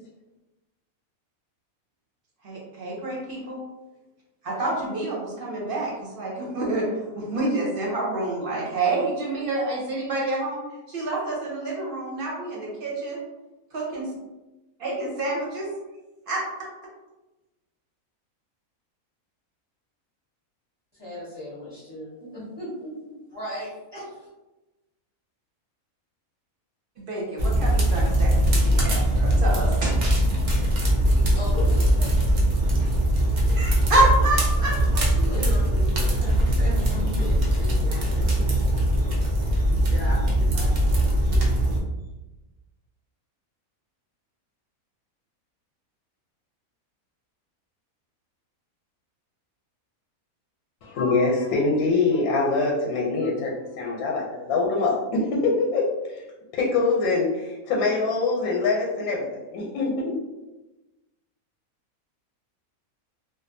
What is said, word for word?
Hey, hey, great people. I thought Jamia was coming back. It's like we just in her room like, hey, Jamia, is anybody at home? She left us in the living room. Now we in the kitchen cooking, making sandwiches. Had a sandwich too. Right. Bacon. What kind of trying to say? Tell us. Oh. Yeah. Yes, indeed. I love to make me a turkey sandwich. I like to load them up. Pickles and tomatoes and lettuce and everything.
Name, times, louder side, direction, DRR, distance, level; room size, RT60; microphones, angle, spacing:
voice 1, 2.4-3.6 4.4-6.8 7.2-10.6 10.9-13.2 13.7-14.1 14.8-15.7 16.3-16.4 27.0-30.1 33.5-35.0, right 2 dB, 50° right, -4 dB, 0.8 m, -27 dB
voice 2, 20.9-24.3 31.2-32.1 35.1-39.1 39.4-41.7, left 1 dB, 25° left, -9 dB, 0.6 m, -38 dB
sound 1, 27.4-41.8, right 1 dB, 65° right, 0.4 m, -21 dB
voice 3, 50.8-56.2 56.5-60.2, left 3 dB, 90° left, -2 dB, 1.1 m, -24 dB
2.5 x 2.2 x 2.5 m, 1.1 s
omnidirectional pair, 1.5 m